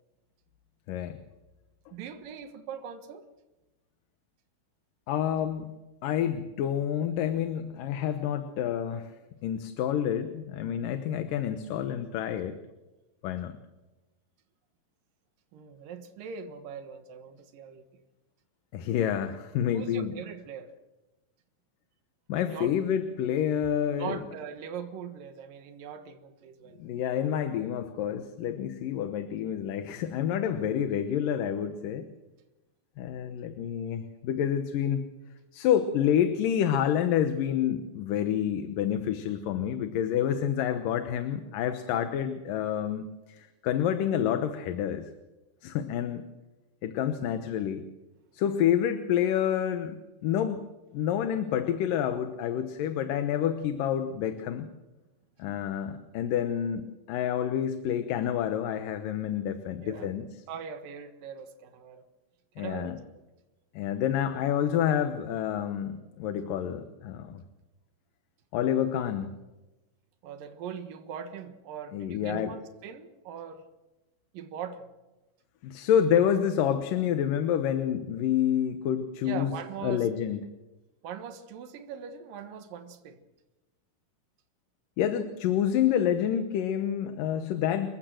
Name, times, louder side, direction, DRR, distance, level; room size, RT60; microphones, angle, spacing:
voice 1, 0.9-1.2 5.1-9.1 9.4-12.6 13.2-13.6 18.7-20.1 22.3-24.2 26.8-32.1 33.0-35.1 35.5-45.1 45.6-46.2 46.8-47.9 48.3-50.0 50.2-50.6 50.9-54.7 55.4-60.3 62.6-63.0 63.8-67.4 68.5-69.4 71.9-72.5 75.6-79.5 79.8-80.4 85.0-87.9, left 9 dB, 85° left, 8 dB, 2.8 m, -28 dB
voice 2, 1.9-3.3 15.5-18.0 19.7-20.7 22.4-22.7 24.0-26.8 59.8-60.1 60.5-62.0 62.6-63.0 70.2-73.7 74.3-74.9 79.3-80.1 81.0-83.2, right 7 dB, 85° right, 8 dB, 3.1 m, -41 dB
29.5 x 15.0 x 7.7 m, 1.1 s
omnidirectional pair, 3.8 m